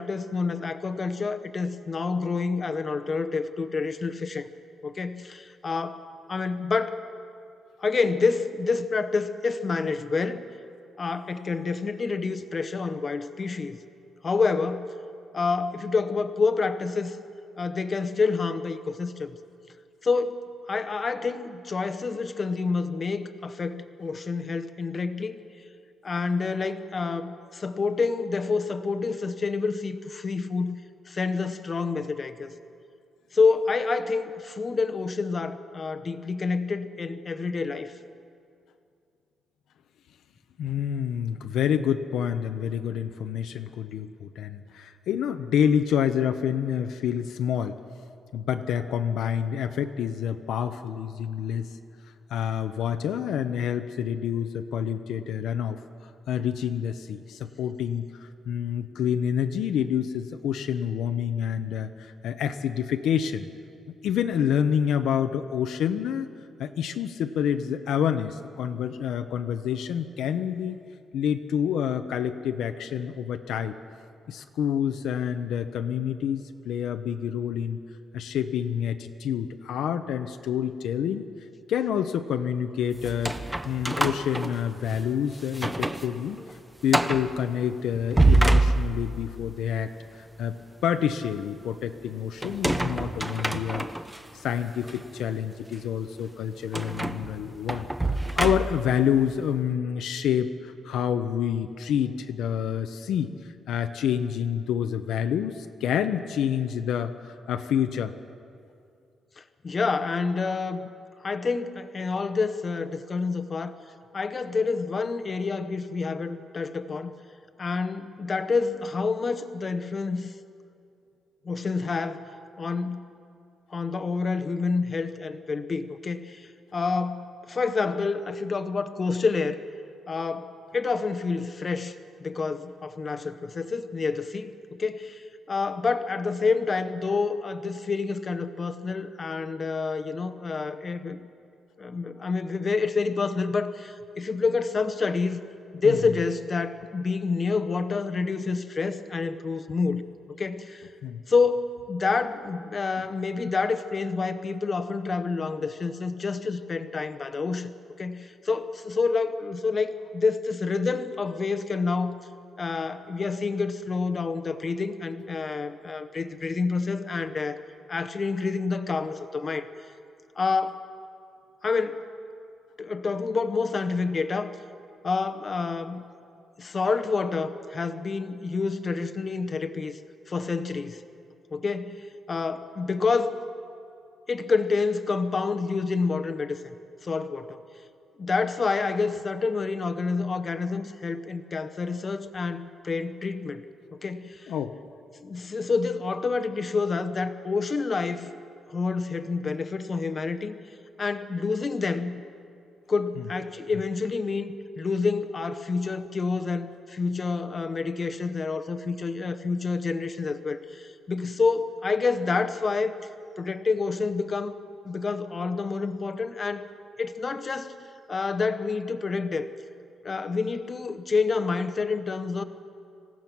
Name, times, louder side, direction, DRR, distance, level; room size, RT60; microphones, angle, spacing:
voice 1, 0.0-4.5 4.8-7.1 7.8-10.4 11.0-13.8 14.2-14.9 15.3-17.2 17.6-19.4 20.0-20.4 20.7-25.4 26.0-30.8 31.1-32.5 33.3-37.9 109.4-110.8 111.2-113.8 114.1-117.1 117.6-120.3 121.4-122.3 122.6-123.0 123.7-129.6 130.1-131.9 132.2-141.2 141.8-145.4 145.7-150.0 150.3-150.9 151.3-157.7 158.0-162.2 162.6-167.6 167.9-169.7 170.4-170.8 171.6-172.1 172.8-174.6 175.0-176.1 176.6-180.0 180.3-181.0 181.5-183.4 184.3-186.8 187.0-187.6 188.2-193.7 194.0-194.5 195.2-198.3 198.7-200.5 201.0-202.2 202.9-214.5 214.8-216.7 217.0-217.8 218.1-219.5 220.0-222.4, left 4 dB, 30° left, 9 dB, 0.8 m, -28 dB
voice 2, 40.6-47.8 48.3-51.7 52.3-55.8 56.3-63.4 64.0-66.3 66.6-70.8 71.1-73.8 74.3-77.8 78.1-81.2 81.7-83.3 83.6-86.4 86.8-90.6 90.8-93.8 94.3-108.1 145.8-146.0 151.0-151.2 194.5-194.7, left 8 dB, 85° left, 7 dB, 0.8 m, -28 dB
sound 1, 83.0-85.1 85.5-86.1 86.4-86.5 86.9-87.3 87.9-89.3 92.4-94.2 94.8-95.0 96.7-99.0, right 2 dB, 5° right, 0.6 m, -25 dB
26.5 x 16.0 x 6.1 m, 2.4 s
wide cardioid pair, 180°, 0 cm